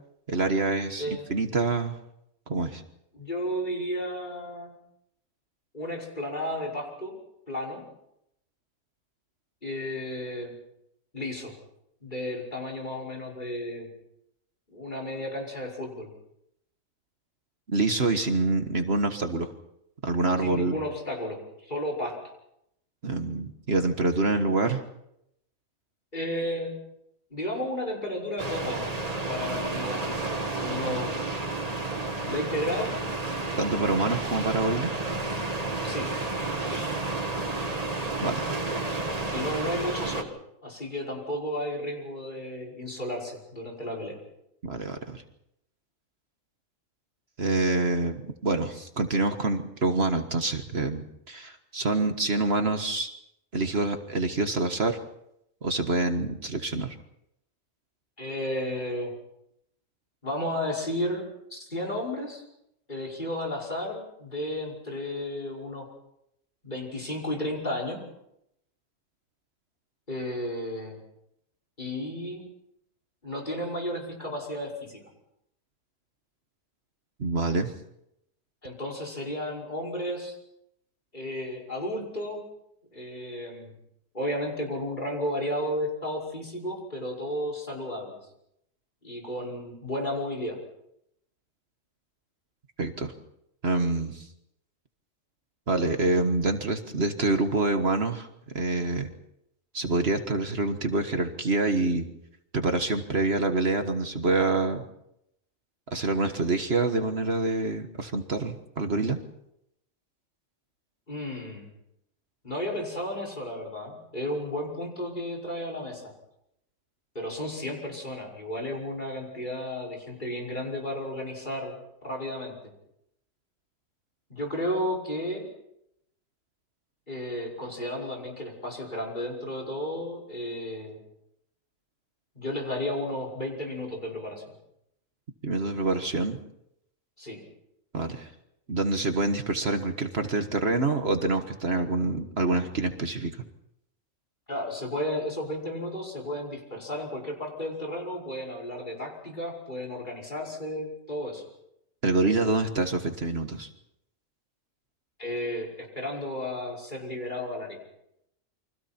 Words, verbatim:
¿El área es Eh, infinita? ¿Cómo es? yo diría una explanada de pasto plano, eh, liso, del tamaño más o menos de una media cancha de fútbol, Liso y sin ningún obstáculo. ¿Algún sin ningún árbol? obstáculo, solo pasto. Em, ¿y la temperatura en el lugar? Eh, digamos una temperatura cómoda para jugar, unos veinte grados, Tanto para humanos como para goblins. sí, sí. Vale. Y no, no hay mucho sol, así que tampoco hay riesgo de insolarse durante la pelea. Vale, vale, vale. Eh, bueno, continuamos con los humanos entonces. Eh, ¿son cien humanos elegidos, elegidos al azar o se pueden seleccionar? Eh, Vamos a decir cien hombres elegidos al azar de entre unos veinticinco y treinta años. eh, y no tienen mayores discapacidades físicas. Vale. Entonces serían hombres eh, adultos, eh, obviamente con un rango variado de estados físicos, pero todos saludables y con buena movilidad. Perfecto. Em, vale, em, dentro de este, de este grupo de humanos, eh, ¿se podría establecer algún tipo de jerarquía y preparación previa a la pelea donde se pueda hacer alguna estrategia de manera de afrontar al gorila? Mm, no había pensado en eso, la verdad. Es un buen punto que trae a la mesa. Pero son cien personas, igual es una cantidad de gente bien grande para organizar rápidamente. Yo creo que, eh, considerando también que el espacio es grande dentro de todo, eh, yo les daría unos veinte minutos de preparación. Y método de preparación. Sí. Vale. ¿Dónde se pueden dispersar en cualquier parte del terreno o tenemos que estar en algún, alguna esquina específica? Claro, se puede, esos veinte minutos se pueden dispersar en cualquier parte del terreno, pueden hablar de tácticas, pueden organizarse, todo eso. ¿El gorila dónde está esos veinte minutos? Eh, esperando a ser liberado al área.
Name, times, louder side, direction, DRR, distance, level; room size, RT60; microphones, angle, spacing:
voice 1, 0.3-1.0 1.3-2.0 2.5-2.8 17.7-19.5 20.0-20.8 23.0-24.8 33.6-34.9 38.2-38.5 44.6-45.2 47.4-53.1 53.5-55.0 55.6-57.0 77.2-77.7 92.8-93.1 93.6-94.3 95.7-98.3 98.6-99.1 99.7-102.1 102.5-104.9 105.9-109.2 135.4-136.4 137.9-138.3 138.7-143.4 152.0-153.7, right 3 dB, 50° right, 6 dB, 1.7 m, -26 dB
voice 2, 3.1-4.8 5.7-7.1 7.5-7.8 9.6-10.5 11.1-11.5 12.0-13.9 14.7-16.1 20.4-22.2 26.1-26.7 27.3-28.9 29.3-31.1 32.2-32.9 35.8-36.1 36.7-36.8 39.3-40.3 40.6-44.2 58.2-59.1 60.2-61.2 61.5-62.4 62.9-65.9 66.6-68.0 70.1-71.0 71.8-72.4 73.2-75.0 78.6-80.4 81.1-82.4 82.9-83.7 84.1-88.2 89.0-90.6 111.1-111.7 112.4-116.1 117.1-121.7 122.0-122.5 124.3-125.5 127.1-131.0 132.4-134.4 137.2-137.4 144.5-151.4 155.2-157.8, left 1 dB, 35° left, -1 dB, 5.9 m, -33 dB
sound 1, 28.4-40.2, right 2 dB, 30° right, 1.9 m, -31 dB
29.5 x 24.5 x 4.4 m, 0.78 s
omnidirectional pair, 1.3 m